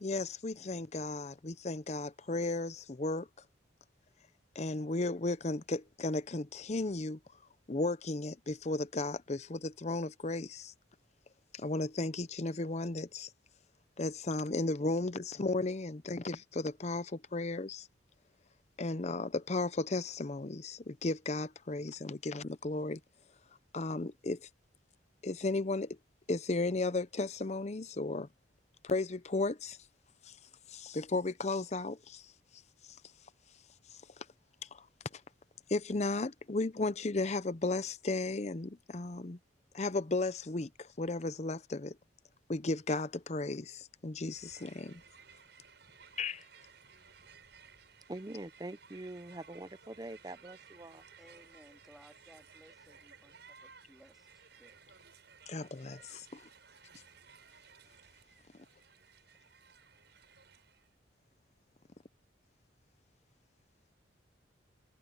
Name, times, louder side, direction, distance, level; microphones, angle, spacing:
voice 1, 0.0-3.3 4.6-7.2 7.7-10.7 11.5-13.3 14.0-17.9 18.8-23.0 23.7-24.4 25.2-26.0 26.3-28.3 28.8-29.8 30.3-30.4 30.7-32.2 34.7-34.8 35.1-35.2 35.7-39.4 39.7-42.0 42.5-45.0 46.2-46.4 55.5-56.4, left 2 dB, 35° left, 0.7 m, -35 dB
Crowd, 44.2-60.9, right 6 dB, 60° right, 6.9 m, -58 dB
voice 2, 48.1-51.0, right 2 dB, 20° right, 0.6 m, -44 dB
voice 3, 51.2-54.8, equal, ahead, 3.8 m, -60 dB
head